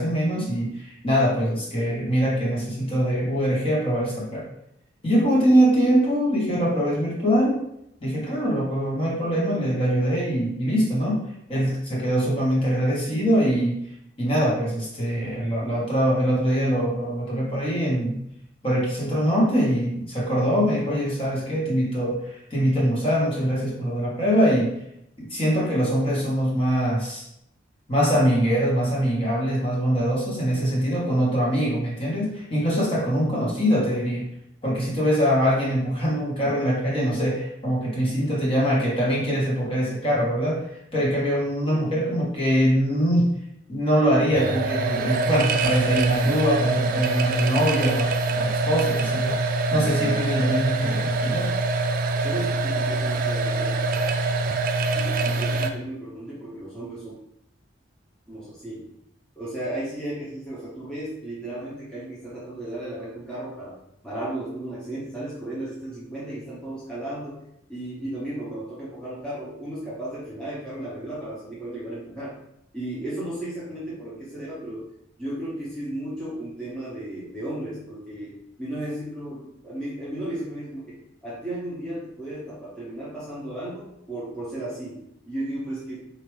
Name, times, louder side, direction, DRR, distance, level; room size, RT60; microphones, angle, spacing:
voice 1, 0.0-4.4 5.0-7.6 8.0-11.2 11.5-13.8 14.2-18.2 18.6-24.7 25.2-27.3 27.9-34.2 34.6-40.6 40.9-43.3 43.7-51.5, equal, 30° left, -5 dB, 1.3 m, -23 dB
voice 2, 38.2-38.6 41.6-42.0 52.2-53.8 54.9-57.2 58.3-58.8 59.4-63.7 64.0-67.4 67.7-72.4 72.7-74.8 75.2-78.3 78.6-85.0 85.2-86.0, right 1 dB, 5° left, -9 dB, 1.1 m, -34 dB
sound 1, 44.3-55.7, right 3 dB, 50° right, 0.3 m, -24 dB
4.5 x 2.8 x 3.2 m, 0.77 s
head